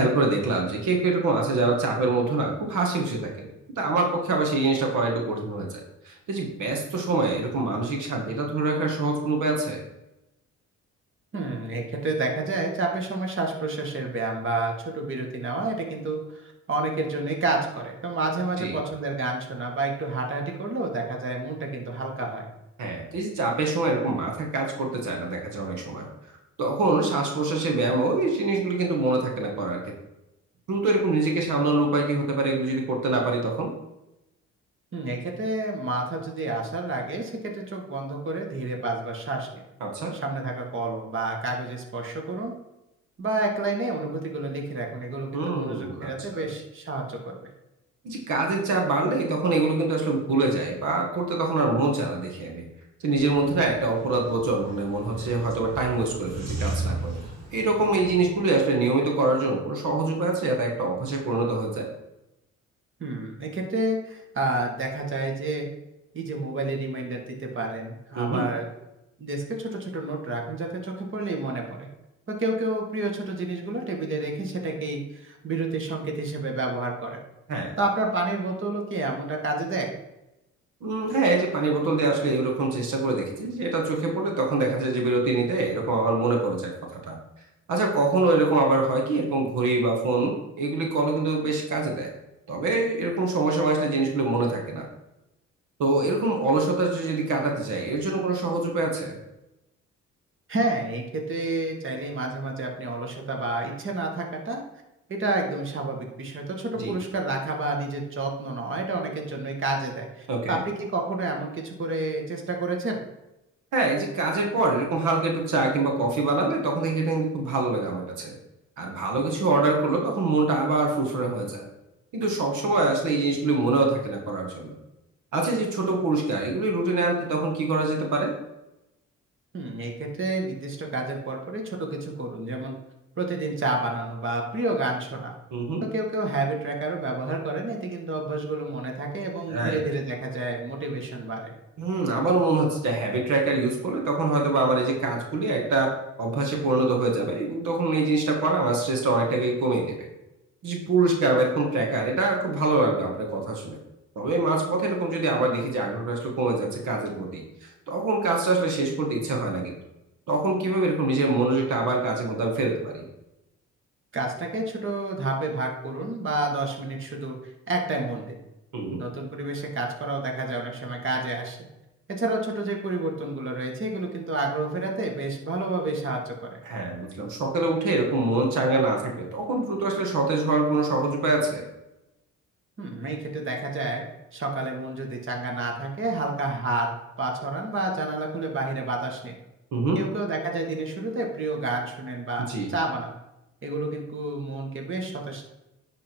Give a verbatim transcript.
এরপরে দেখলাম যে কেউ কেউ এরকম আছে যারা চাপের মধ্যে না খুব হাসি খুশি থাকে, কিন্তু আমার পক্ষে আবার সেই জিনিসটা করা একটু কঠিন হয়ে যায়। এই যে ব্যস্ত সময়ে এরকম মানসিক শান্তি এটা ধরে রাখার সহজ কোনো উপায় আছে? হুম, এক্ষেত্রে দেখা যায় চাপের সময় শ্বাস-প্রশ্বাসের ব্যায়াম বা ছোট বিরতি নেওয়া এটা কিন্তু অনেকের জন্যই কাজ করে। তো মাঝে, মাঝে জি। পছন্দের গান শোনা বা একটু হাঁটাহাঁটি করলেও দেখা যায় মনটা কিন্তু হালকা হয়। হ্যাঁ, তো এই যে চাপের সময় এরকম মাথা কাজ করতে চায় না দেখা যায় অনেক সময়। তখন শ্বাস প্রশ্বাসের ব্যায়াম ও এই জিনিসগুলো কিন্তু মনে থাকে না করার ক্ষেত্রে। দ্রুত এরকম নিজেকে সামলানোর উপায় কি হতে পারে এগুলো যদি করতে না পারি তখন? হুম, এক্ষেত্রে মাথা যদি আসার লাগে সেক্ষেত্রে চোখ বন্ধ করে ধীরে পাঁচ বার শ্বাস নিন। আচ্ছা। সামনে থাকা কলম বা কাগজে স্পর্শ করুন বা এক লাইনে অনুভূতিগুলো লিখে রাখুন। এগুলো কিন্তু হুম, মনোযোগ ফেরাতে আচ্ছা। বেশ সাহায্য করবে। এই যে কাজের চাপ বাড়লে তখন এগুলো কিন্তু আসলে ভুলে যায় বা করতে তখন আর মন চায় না দেখি আমি। তো নিজের মধ্যে না একটা অপরাধ বোধ মানে মনে হচ্ছে যে হয়তোবা টাইম ওয়েস্ট করে ফেলছি কাজ না করে। এরকম এই জিনিসগুলো আসলে নিয়মিত করার জন্য কোনো সহজ উপায় আছে যাতে একটা অভ্যাসে পরিণত হয়ে যায়? হুম, এক্ষেত্রে আ দেখা যায় যে এই যে মোবাইলে রিমাইন্ডার দিতে পারেন। হুম, হুম। আবার ডেস্কে ছোট, ছোট নোট রাখুন যাতে চোখে পড়লেই মনে পড়ে। বা কেউ, কেউ প্রিয় ছোট জিনিসগুলো টেবিলে রেখে সেটাকেই বিরতির সংকেত হিসেবে ব্যবহার করেন। হ্যাঁ। তো আপনার পানির বোতলও কি এমনটা কাজে দেয়? উম হ্যাঁ, এই যে পানির বোতল দিয়ে আসলে এরকম চেষ্টা করে দেখেছি যে এটা চোখে পড়লে তখন দেখা যায় যে বিরতি নিতে এরকম আমার মনে পড়ে যায় কথাটা। আচ্ছা, কখনো এরকম আবার হয় কি এরকম ঘড়ি বা ফোন এগুলি কলও কিন্তু বেশ কাজে দেয়। তবে এরকম সময়, সময় আসলে জিনিসগুলো মনে থাকে না। তো এরকম অলসতা যদি কাটাতে চাই এর জন্য কোনো সহজ উপায় আছে? হ্যাঁ, এক্ষেত্রে চাইলেই মাঝে, মাঝে আপনি অলসতা বা ইচ্ছে না থাকাটা এটা একদম স্বাভাবিক বিষয়। তো ছোট জি। পুরস্কার রাখা বা নিজের যত্ন নেওয়া এটা অনেকের জন্যই কাজে দেয়। তো ওকে। আপনি কি কখনো এমন কিছু করে চেষ্টা করেছেন? হ্যাঁ, এই যে কাজের পর এরকম হালকা একটু চা কিংবা কফি বানালে তখন দেখি এটা কিন্তু খুব ভালো লাগে আমার কাছে। আর ভালো কিছু অর্ডার করলে তখন মনটা আবার ফুরফুরে হয়ে যায়। কিন্তু সবসময় আসলে এই জিনিসগুলো মনেও থাকে না করার জন্য। আচ্ছা, এই যে ছোট পুরস্কার এগুলি রুটিনে আনতে তখন কি করা যেতে পারে? হুম, এক্ষেত্রে নির্দিষ্ট কাজের পরপরই ছোট কিছু করুন। যেমন প্রতিদিন চা বানানো বা প্রিয় গান শোনা। হুম, হুম। তো কেউ, কেউ হ্যাবিট ট্র্যাকারও ব্যবহার করেন। এতে কিন্তু অভ্যাসগুলো মনে থাকে এবং ধীরে, রাইট। ধীরে দেখা যায় মোটিভেশন বাড়ে। হুম, আমারও মনে হচ্ছে যে হ্যাবিট ট্র্যাকার ইউজ করলে তখন হয়তোবা আমার এই যে কাজগুলি একটা অভ্যাসে পরিণত হয়ে যাবে এবং তখন এই জিনিসটা করা আমার স্ট্রেসটা অনেকটাই কমিয়ে দেবে। যে পুরস্কার বা এরকম ট্র্যাকার এটা খুব ভালো লাগলো আপনার কথা শুনে। তবে মাঝপথে এরকম যদি আবার দেখি যে আগ্রহটা আসলে কমে যাচ্ছে কাজের প্রতি, তখন কাজটা আসলে শেষ করতে ইচ্ছা হয় না কিন্তু। তখন কিভাবে এরকম নিজের মনোযোগটা আবার কাজের মধ্যে আমি ফেরাতে পারি? কাজটাকে ছোট ধাপে ভাগ করুন বা দশ মিনিট শুধু একটাই মন দিন। হুম। নতুন পরিবেশে কাজ করাও দেখা যায় অনেক সময় কাজে আসে। এছাড়াও ছোট যে পরিবর্তনগুলো রয়েছে এগুলো কিন্তু আগ্রহ ফেরাতে বেশ ভালোভাবে সাহায্য করে। হ্যাঁ, বুঝলাম। সকালে উঠে এরকম মন চাঙ্গা না থাকলে তখন দ্রুত আসলে সতেজ হওয়ার কোনো সহজ উপায় আছে? হুম, এই ক্ষেত্রে দেখা যায় সকালে মন যদি চাঙ্গা না থাকে হালকা হাত পা ছড়ান বা জানালা খুলে বাইরে বাতাস নিন। হুম, হুম। কেউ কেউ দেখা যায় দিনের শুরুতে প্রিয় গান শুনেন বা জি। চা বানান। এগুলো কিন্তু মনকে বেশ সতেজ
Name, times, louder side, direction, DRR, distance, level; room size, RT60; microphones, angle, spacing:
voice 1, 0.0-3.5 3.8-9.8 18.6-18.8 22.8-26.0 26.6-29.9 30.7-33.7 39.8-40.1 45.3-46.5 48.0-52.6 53.0-57.2 57.5-61.9 68.2-68.4 77.5-77.7 80.8-87.1 87.7-92.1 92.5-94.8 95.8-99.2 106.8-106.9 110.3-110.6 113.7-118.3 118.8-121.7 122.1-124.7 125.3-128.3 135.5-135.8 139.5-139.8 141.8-145.9 146.2-150.1 150.6-153.8 154.1-159.7 160.3-163.0 168.7-169.0 176.7-181.6 189.7-190.0 192.5-192.7, right 3 dB, 80° right, 1 dB, 1.5 m, -25 dB
voice 2, 11.3-22.5 34.9-39.6 40.1-42.5 43.2-47.4 63.0-65.7 66.1-68.6 69.2-71.8 72.3-77.2 77.8-80.0 100.5-104.6 105.1-113.0 129.5-132.7 133.2-135.3 135.8-141.5 164.1-167.4 167.7-168.4 169.0-171.6 172.1-176.5 182.8-184.0 184.3-186.9 187.2-189.3 189.9-193.1 193.6-195.5, right 2 dB, 40° right, 2 dB, 1.7 m, -29 dB
sound 1, 53.2-58.3, right 2 dB, 60° right, 2.0 m, -35 dB
10.0 x 3.8 x 4.5 m, 0.92 s
cardioid pair, 90°, 30 cm